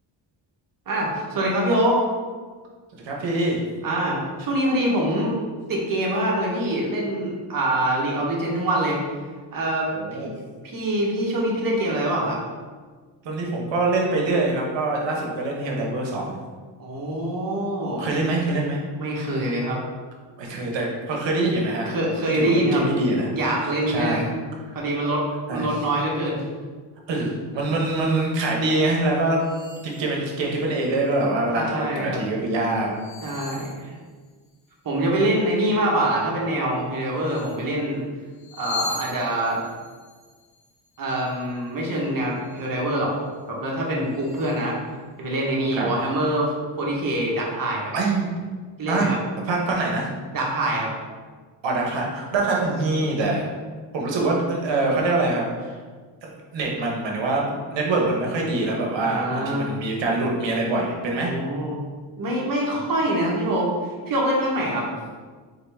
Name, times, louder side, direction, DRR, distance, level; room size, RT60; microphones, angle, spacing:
voice 1, 0.9-2.0 3.8-5.3 5.7-9.0 9.5-9.9 10.2-10.3 10.6-12.4 16.8-18.1 19.0-19.8 21.9-22.8 23.3-24.2 24.7-26.4 27.7-27.8 31.5-32.2 33.2-33.9 34.8-38.0 38.6-39.6 41.0-43.1 43.5-44.8 45.2-46.5 46.8-47.9 48.8-49.2 50.3-50.9 59.0-59.7 61.1-61.8 62.2-64.9, right 1 dB, 45° right, -3 dB, 1.2 m, -24 dB
voice 2, 3.0-3.6 9.9-10.3 13.2-16.4 18.0-18.8 20.4-21.9 22.3-23.3 23.9-24.3 25.5-25.7 27.1-29.4 29.8-32.9 45.8-45.9 47.9-48.3 48.9-49.1 49.4-50.1 51.6-53.5 53.9-55.8 56.2-61.3 64.6-64.9, right 2 dB, 70° right, -1 dB, 1.2 m, -24 dB
sound 1, 29.4-30.1 30.5-31.2 32.8-34.5 37.1-37.7 38.3-41.8 42.2-42.7 43.3-43.4 43.9-44.6, left 4 dB, 75° left, 1.0 m, -40 dB
3.9 x 3.8 x 3.5 m, 1.5 s
cardioid pair, 125°, 46 cm